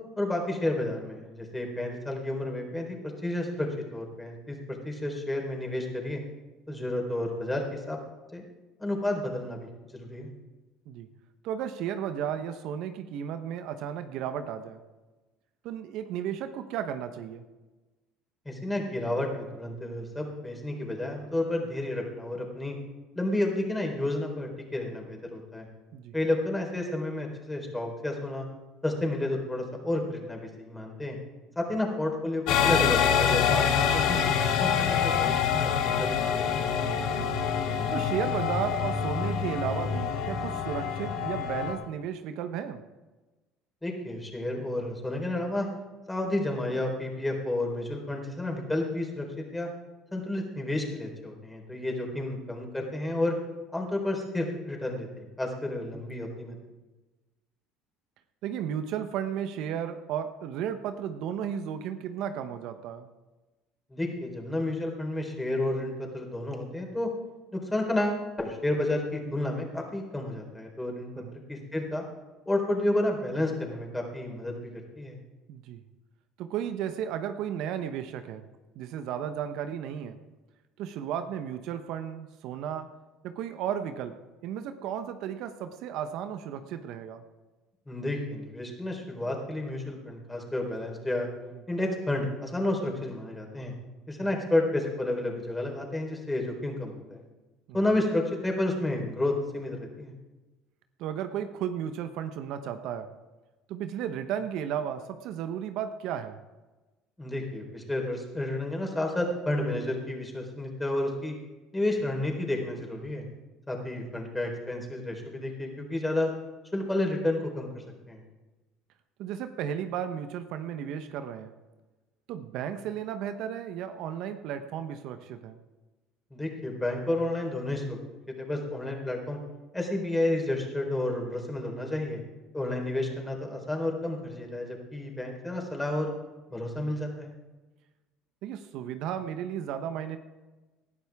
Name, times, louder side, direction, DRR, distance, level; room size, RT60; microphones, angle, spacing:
voice 1, 0.2-6.2 6.7-8.0 8.3-8.4 8.8-10.3 18.5-22.7 23.2-25.7 26.1-28.4 28.8-31.2 31.6-34.2 34.6-35.3 35.6-36.6 43.8-45.7 46.1-49.7 50.1-53.4 53.7-56.5 63.9-67.1 67.5-71.1 71.5-72.0 72.5-74.5 75.0-75.2 87.9-91.3 91.7-93.7 94.1-97.2 97.7-100.1 107.2-111.3 111.7-113.2 113.7-116.3 116.7-118.2 126.3-128.0 128.3-129.4 129.7-132.2 132.5-136.1 136.5-137.3, left 1 dB, 10° left, 1 dB, 4.1 m, -31 dB
voice 2, 11.4-14.8 15.6-17.4 25.9-26.1 37.2-37.3 37.9-42.8 48.1-48.2 52.1-52.3 55.9-56.2 58.4-63.1 71.2-71.4 75.5-75.8 76.4-78.4 78.8-80.2 80.8-82.9 83.2-84.2 84.4-87.2 94.2-94.3 101.0-103.1 103.7-106.4 114.1-114.4 119.2-121.5 122.3-125.6 131.7-131.9 136.8-136.9 138.4-140.2, right 9 dB, 65° right, 9 dB, 0.9 m, -34 dB
sound 1, 32.5-41.7, left 7 dB, 70° left, 1.9 m, -26 dB
19.5 x 11.5 x 3.6 m, 1.2 s
hypercardioid pair, 80°, 0 cm